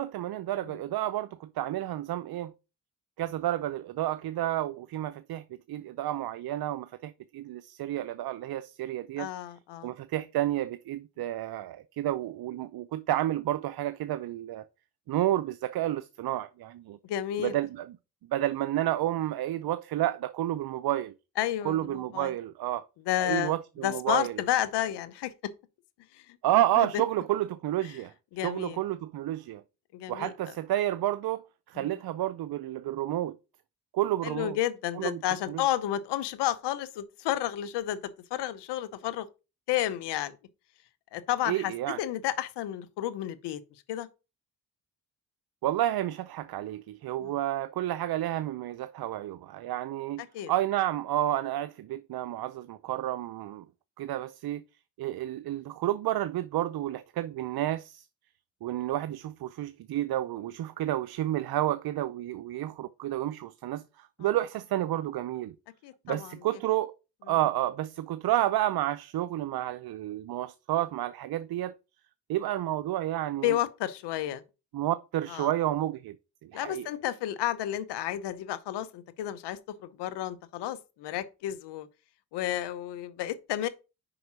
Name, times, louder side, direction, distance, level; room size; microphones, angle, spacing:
voice 1, 0.0-2.5 3.2-9.3 9.8-14.6 15.1-17.0 17.4-17.9 18.3-21.1 21.6-22.8 23.2-24.3 26.4-28.1 28.4-29.6 30.1-31.4 31.7-33.4 33.9-34.6 35.0-35.2 35.5-35.6 41.4-42.0 45.6-53.7 54.0-54.6 55.0-58.1 58.6-65.5 66.1-66.9 67.3-71.7 72.3-73.6 74.7-76.2 76.4-76.9, right 13 dB, 65° right, 0.6 m, -30 dB
voice 2, 9.2-9.9 17.0-17.5 21.4-22.3 23.1-23.5 23.8-25.3 26.1-26.4 26.8-27.0 27.8-27.9 28.3-28.8 29.9-30.3 31.8-31.9 34.2-38.0 38.3-39.3 39.7-40.3 41.1-41.7 42.0-43.6 43.9-44.1 47.2-47.3 50.2-50.5 64.2-64.3 65.8-66.3 73.4-74.4 75.3-75.5 76.5-81.9 82.3-83.7, left 12 dB, 85° left, 0.8 m, -31 dB
5.3 x 4.9 x 6.0 m
supercardioid pair, 55°, 40 cm